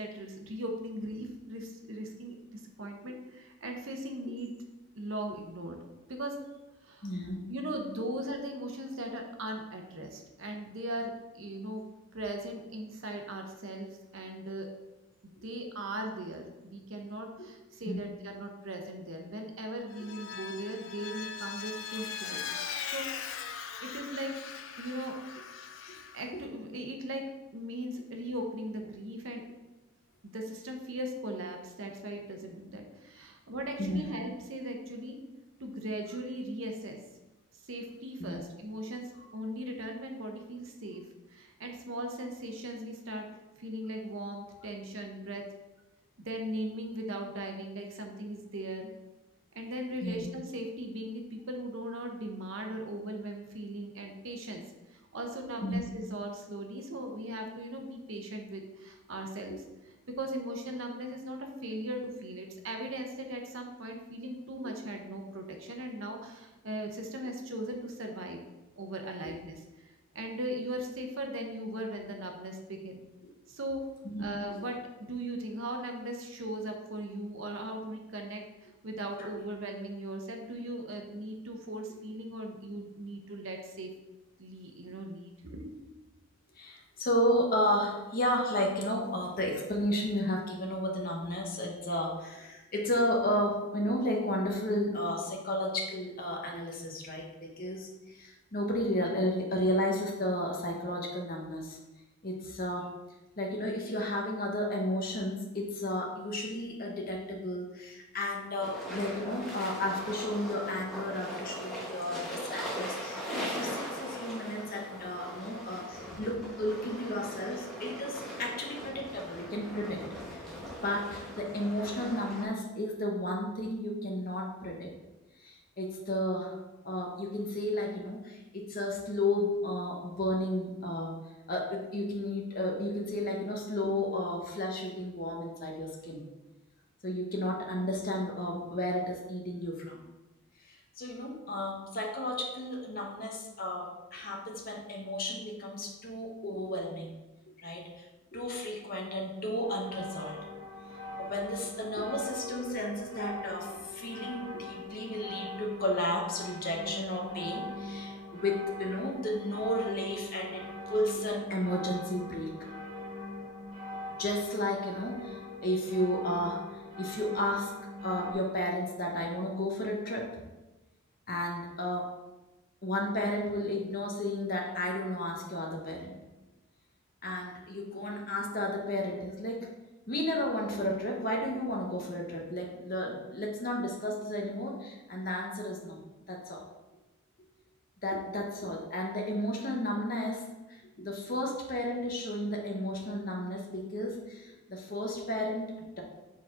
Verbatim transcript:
that risk reopening grief, risk, risking disappointment, and facing need long ignored. Because Yeah. you know those are the emotions that are unaddressed, and they are you know present inside ourselves, and uh, they are there. We cannot say that they are not present there. Whenever we will go there, they will come with full force. So it is like, you know act, it like means reopening the grief, and the system fears collapse. That's why it doesn't do that. What actually Yeah. helps is actually to gradually reassess. Safety first. Emotions only return when body feels safe. And small sensations, we start feeling like warmth, tension, breath, then naming without diving, like something is there. And then Yeah. relational safety, being with people who do not demand or overwhelm feeling, and patience. Also, numbness resolves slowly, so we have to, you know, be patient with ourselves, because emotional numbness is not a failure to feel. It's evidence that at some point feeling too much had no protection, and now uh, system has chosen to survive over aliveness, and uh, you are safer than you were when the numbness began. So, uh, what do you think? How numbness shows up for you, or how to reconnect without overwhelming yourself? Do you uh, need to force feeling, or you need to let safely, you know, lead? So, uh, yeah, like you know, uh, the explanation you have given over the numbness, it's a, it's a, uh, you know, like wonderful uh, psychological uh, analysis, right? Because nobody real, uh, realizes the psychological numbness. It's uh, like you know, if you're having other emotions, it's uh, usually uh, detectable, and uh, like you know, uh, after showing your anger, after showing your the sadness, if you sit for few minutes and uh, you know, uh, look look into yourself, it is actually predictable. You can predict, but the emotional numbness is the one thing you cannot predict. It's the uh, you can say, like you know, it's a slow uh, burning uh, uh, you can eat, uh, you can say, like you know, slow uh, flesh eating worm inside your skin, so you cannot understand uh, where it is eating you from. So, you know, uh, psychological numbness uh, happens when emotion becomes too overwhelming, right? Too frequent and too unresolved. When this the nervous system senses that uh, feeling deeply will lead to collapse, rejection, or pain, with you know the no relief, and it pulls an emergency brake. Just like you know, if you uh, if you ask uh, your parents that I want to go for a trip, and uh, one parent will ignore saying that I don't know, ask your other parent, and you go and ask the other parent, it's like, we never went for a trip, why do you want to go for a trip? Like the, let's not discuss this anymore, and the answer is no, that's all. That that's all. And the emotional numbness, the first parent is showing the emotional numbness because the first parent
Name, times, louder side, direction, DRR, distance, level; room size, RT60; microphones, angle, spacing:
voice 1, 0.0-4.5 5.0-5.8 6.1-6.4 6.8-7.1 7.5-11.8 12.1-14.7 15.2-22.5 22.8-23.1 23.8-24.4 24.8-25.2 26.1-29.4 30.2-35.2 35.6-37.0 37.6-43.3 43.6-45.5 46.2-48.9 49.5-54.6 54.9-59.5 60.1-68.4 68.8-69.6 70.1-73.0 73.5-73.9 74.2-83.9 84.4-85.8, right 1 dB, 70° right, 4 dB, 0.8 m, -39 dB
voice 2, 7.0-7.5 15.4-15.5 17.9-18.0 33.8-34.1 38.2-38.4 50.0-50.2 55.6-55.8 74.0-74.2 79.2-79.3 86.6-101.8 102.2-102.9 103.4-120.0 120.3-120.4 120.8-124.9 125.4-131.1 131.5-136.2 137.0-140.0 140.7-147.1 147.6-148.1 148.3-150.4 151.2-162.5 164.2-166.6 167.0-167.8 168.0-170.4 171.3-172.1 172.8-176.1 177.2-179.7 180.1-186.0 186.3-186.7 188.0-196.0, left 1 dB, 40° left, 1 dB, 1.0 m, -33 dB
Vehicle, 19.9-26.3, left 7 dB, 65° left, 0.4 m, -40 dB
sound 1, 108.6-122.4, equal, ahead, 1.0 m, -40 dB
sound 2, 149.6-168.3, left 2 dB, 25° right, 1.2 m, -42 dB
4.8 x 4.1 x 4.8 m, 1.0 s
head